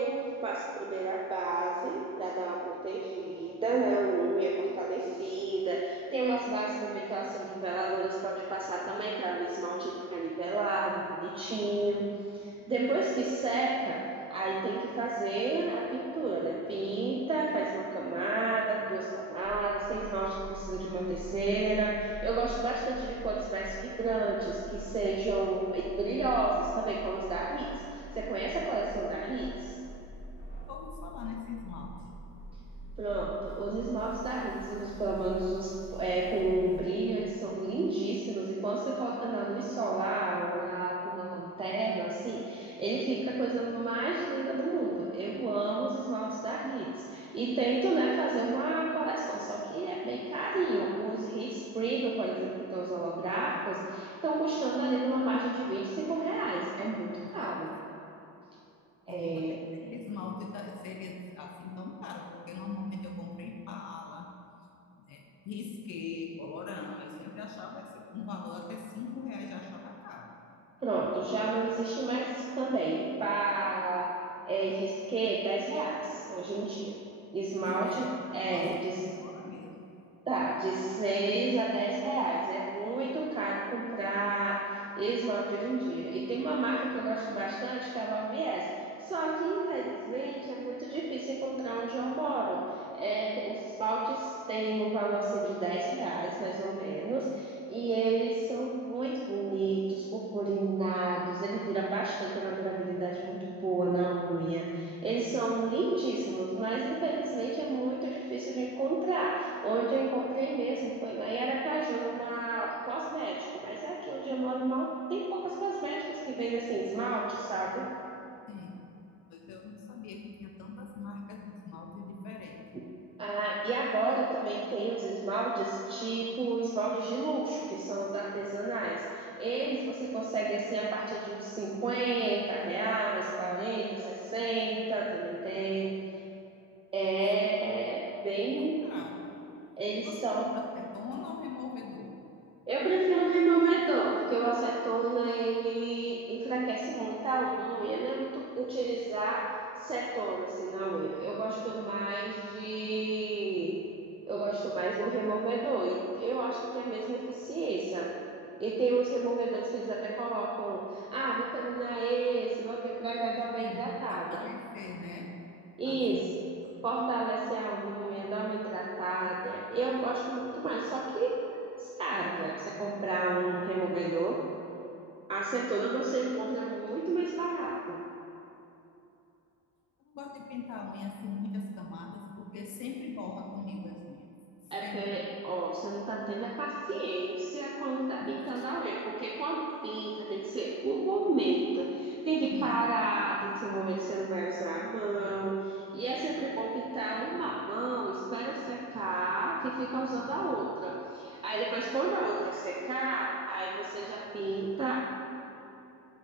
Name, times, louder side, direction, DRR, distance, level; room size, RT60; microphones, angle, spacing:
voice 1, 0.0-29.8 33.0-57.7 59.1-59.9 70.8-74.1 74.5-77.0 77.3-79.0 80.3-88.7 89.0-117.9 122.7-122.9 123.2-136.2 136.9-138.8 139.8-140.5 142.7-153.9 154.3-158.1 158.6-164.5 165.8-166.2 166.8-171.4 171.8-174.5 175.3-178.0 184.7-205.0, right 3 dB, 15° right, -2 dB, 0.6 m, -31 dB
sound 1, 19.4-36.8, right 2 dB, 30° left, 1.0 m, -45 dB
voice 2, 30.7-31.9 57.2-57.7 59.1-59.5 59.9-64.3 65.0-70.3 77.6-78.1 78.5-79.9 118.5-118.9 119.3-122.9 138.6-139.3 140.0-142.1 163.6-165.4 165.8-166.2 166.8-166.9 180.1-184.3 184.8-185.1 188.2-188.9 192.5-192.7, left 5 dB, 55° left, 2 dB, 0.7 m, -41 dB
5.4 x 5.3 x 6.0 m, 2.8 s
cardioid pair, 130°, 34 cm